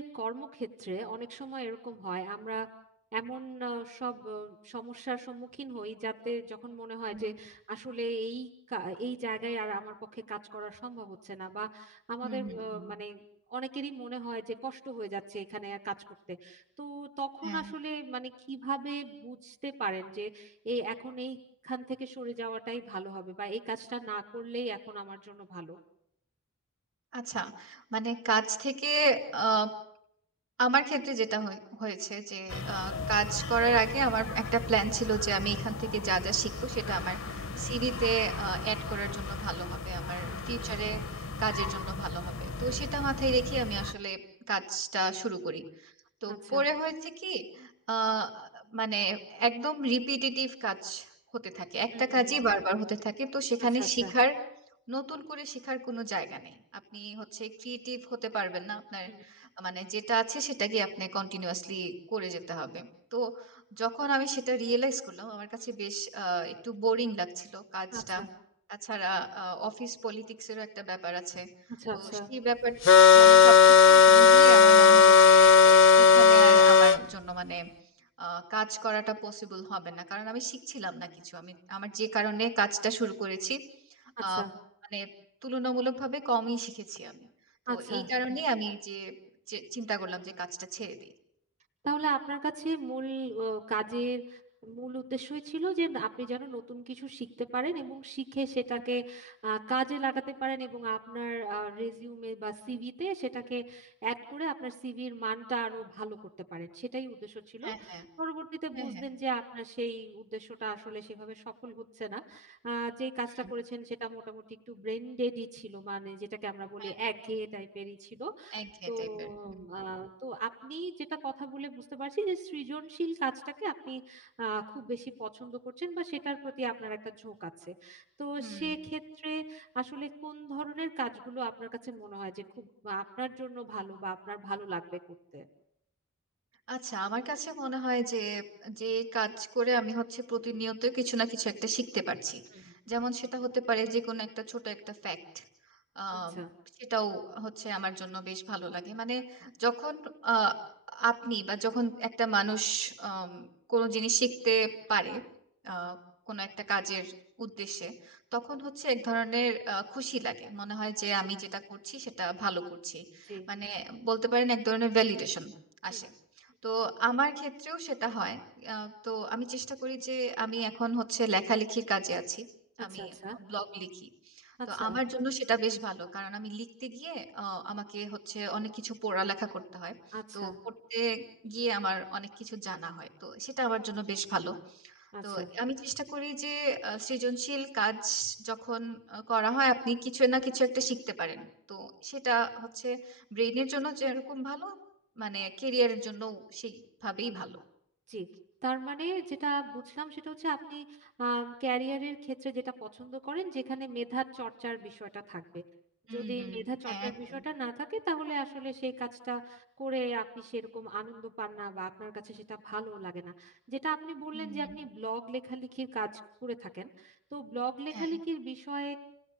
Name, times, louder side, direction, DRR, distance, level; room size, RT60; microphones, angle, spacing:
voice 1, 0.0-2.7 3.1-13.2 13.5-15.9 16.3-21.4 21.6-25.8 32.4-32.7 37.3-37.6 40.2-40.7 42.2-42.4 42.6-42.8 46.3-46.6 51.9-52.4 53.8-54.1 59.1-59.2 65.6-65.7 67.9-68.3 71.7-72.3 84.2-84.5 87.7-88.1 91.8-106.2 106.5-118.6 118.9-123.3 123.6-135.0 135.3-135.5 142.5-142.7 146.1-146.5 163.3-163.5 165.9-166.1 172.8-173.4 174.6-175.0 180.1-180.6 185.1-185.5 198.1-198.3 198.6-205.6 206.1-216.1 216.4-219.0, right 3 dB, 35° right, 4 dB, 1.2 m, -37 dB
voice 2, 12.2-12.9 17.4-17.7 27.1-29.7 30.6-45.9 46.2-51.1 51.3-54.4 54.9-68.3 68.7-71.5 71.9-72.8 73.0-77.7 78.2-83.6 84.2-84.5 84.9-85.1 85.4-87.2 87.7-89.2 89.5-91.1 107.6-108.1 108.7-109.1 116.8-116.9 118.5-119.7 128.4-128.7 136.7-145.4 146.0-146.4 146.8-150.6 150.9-155.2 155.6-156.0 156.3-165.5 165.8-166.1 166.6-172.5 172.8-173.9 174.4-179.9 180.3-184.6 184.8-184.9 185.2-194.8 195.2-197.6 206.1-207.4 214.3-214.8 217.9-218.1, right 3 dB, 85° right, 6 dB, 2.3 m, -32 dB
sound 1, 32.5-43.9, left 3 dB, 85° left, 1.1 m, -37 dB
sound 2, 72.9-77.0, left 6 dB, 65° left, 0.9 m, -15 dB
28.5 x 17.5 x 8.3 m, 0.78 s
head